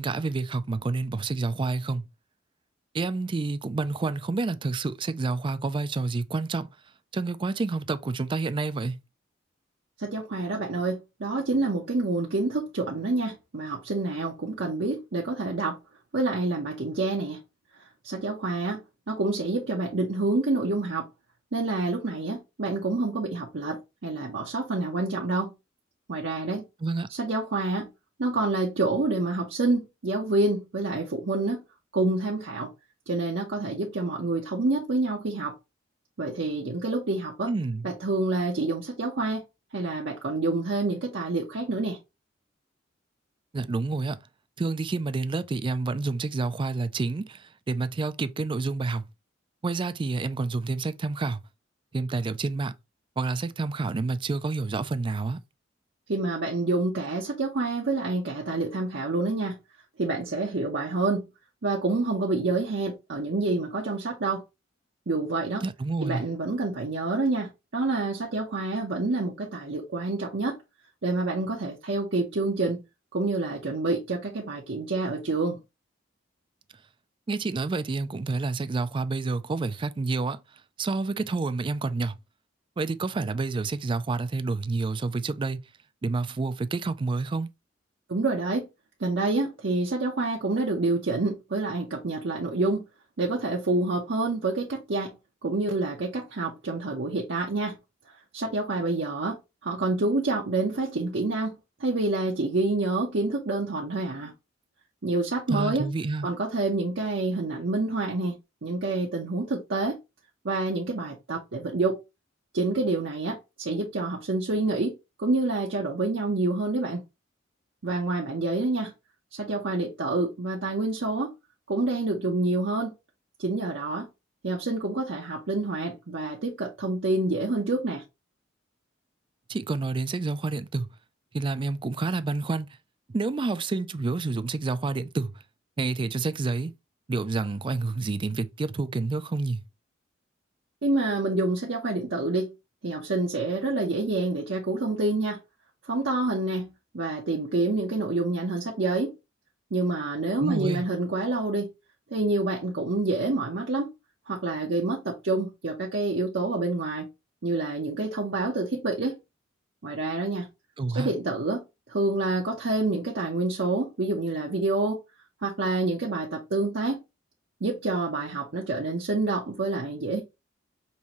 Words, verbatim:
Cãi về việc học mà có nên bỏ sách giáo khoa hay không. Em thì cũng băn khoăn không biết là thực sự sách giáo khoa có vai trò gì quan trọng trong cái quá trình học tập của chúng ta hiện nay vậy? Sách giáo khoa đó bạn ơi, đó chính là một cái nguồn kiến thức chuẩn đó nha, mà học sinh nào cũng cần biết để có thể đọc với lại làm bài kiểm tra nè. Sách giáo khoa á, nó cũng sẽ giúp cho bạn định hướng cái nội dung học, nên là lúc này á, bạn cũng không có bị học lệch hay là bỏ sót phần nào quan trọng đâu. Ngoài ra đấy, Vâng ạ. sách giáo khoa á, nó còn là chỗ để mà học sinh, giáo viên với lại phụ huynh á, cùng tham khảo, cho nên nó có thể giúp cho mọi người thống nhất với nhau khi học. Vậy thì những cái lúc đi học á, Ừm, bạn thường là chỉ dùng sách giáo khoa hay là bạn còn dùng thêm những cái tài liệu khác nữa nè? dạ đúng rồi ạ. Thường thì khi mà đến lớp thì em vẫn dùng sách giáo khoa là chính để mà theo kịp cái nội dung bài học. Ngoài ra thì em còn dùng thêm sách tham khảo, thêm tài liệu trên mạng hoặc là sách tham khảo nếu mà chưa có hiểu rõ phần nào á. Khi mà bạn dùng cả sách giáo khoa với lại cả tài liệu tham khảo luôn đó nha, thì bạn sẽ hiểu bài hơn và cũng không có bị giới hạn ở những gì mà có trong sách đâu. Dù vậy đó, Dạ đúng thì rồi. bạn vẫn cần phải nhớ đó nha, đó là sách giáo khoa á, vẫn là một cái tài liệu quan trọng nhất để mà bạn có thể theo kịp chương trình cũng như là chuẩn bị cho các cái bài kiểm tra ở trường. Nghe chị nói vậy thì em cũng thấy là sách giáo khoa bây giờ có vẻ khác nhiều á, so với cái thời mà em còn nhỏ. Vậy thì có phải là bây giờ sách giáo khoa đã thay đổi nhiều so với trước đây để mà phù hợp với cách học mới không? Đúng rồi đấy. Gần đây á, thì sách giáo khoa cũng đã được điều chỉnh với lại cập nhật lại nội dung để có thể phù hợp hơn với cái cách dạy cũng như là cái cách học trong thời buổi hiện đại nha. Sách giáo khoa bây giờ á, họ còn chú trọng đến phát triển kỹ năng thay vì là chỉ ghi nhớ kiến thức đơn thuần thôi à. Nhiều sách À, mới á, thú vị ha. còn có thêm những cái hình ảnh minh họa nè, những cái tình huống thực tế và những cái bài tập để vận dụng. Chính cái điều này á, sẽ giúp cho học sinh suy nghĩ cũng như là trao đổi với nhau nhiều hơn đấy bạn. Và ngoài bản giấy đó nha, sách giáo khoa điện tử và tài nguyên số á, cũng đang được dùng nhiều hơn. Chính nhờ đó á, thì học sinh cũng có thể học linh hoạt và tiếp cận thông tin dễ hơn trước nè. Chị còn nói đến sách giáo khoa điện tử thì làm em cũng khá là băn khoăn. Nếu mà học sinh chủ yếu sử dụng sách giáo khoa điện tử thay thế cho sách giấy, liệu rằng có ảnh hưởng gì đến việc tiếp thu kiến thức không nhỉ? Khi mà mình dùng sách giáo khoa điện tử đi, thì học sinh sẽ rất là dễ dàng để tra cứu thông tin nha, phóng to hình nè và tìm kiếm những cái nội dung nhanh hơn sách giấy. Nhưng mà nếu Đúng mà nhìn màn rồi. hình quá lâu đi, thì nhiều bạn cũng dễ mỏi mắt lắm, hoặc là gây mất tập trung do các cái yếu tố ở bên ngoài, như là những cái thông báo từ thiết bị đấy. Ngoài ra đó nha, Ừ sách ha. điện tử á, thường là có thêm những cái tài nguyên số, ví dụ như là video hoặc là những cái bài tập tương tác, giúp cho bài học nó trở nên sinh động với lại dễ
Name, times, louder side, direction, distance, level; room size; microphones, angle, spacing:
voice 1, 0.0-2.1 2.9-6.7 7.1-9.0 26.8-27.1 37.4-37.9 43.5-44.2 44.6-49.0 49.6-51.4 51.9-52.7 53.2-55.4 65.6-66.2 77.3-80.4 80.8-82.2 82.8-85.6 86.0-87.5 105.5-106.3 129.5-130.9 131.3-132.7 133.1-135.3 135.8-136.7 137.1-139.6 150.4-150.8 160.8-161.1, right 3 dB, 25° right, 0.3 m, -29 dB
voice 2, 10.0-15.8 16.1-17.4 18.0-18.8 19.1-21.1 21.5-25.5 26.1-26.6 27.2-27.9 28.2-31.6 31.9-32.7 33.1-35.6 36.2-37.5 37.8-39.4 39.7-42.0 56.1-59.6 60.0-61.2 61.6-64.4 65.1-65.6 66.0-70.6 71.0-72.8 73.1-75.6 88.1-88.7 89.0-92.8 93.2-95.2 95.4-97.8 98.3-104.3 105.0-105.9 106.2-108.3 108.6-110.0 110.4-112.0 112.5-114.9 115.2-117.0 117.8-118.9 119.3-121.3 121.7-122.9 123.4-124.1 124.4-128.0 140.8-142.5 142.8-145.4 145.8-146.7 146.9-149.1 149.7-151.7 152.1-153.9 154.3-157.1 157.4-159.2 159.8-160.5 160.9-161.6 161.9-165.0 165.4-167.0 167.6-170.2, right 2 dB, 70° right, 0.8 m, -27 dB
5.4 x 2.6 x 3.0 m
head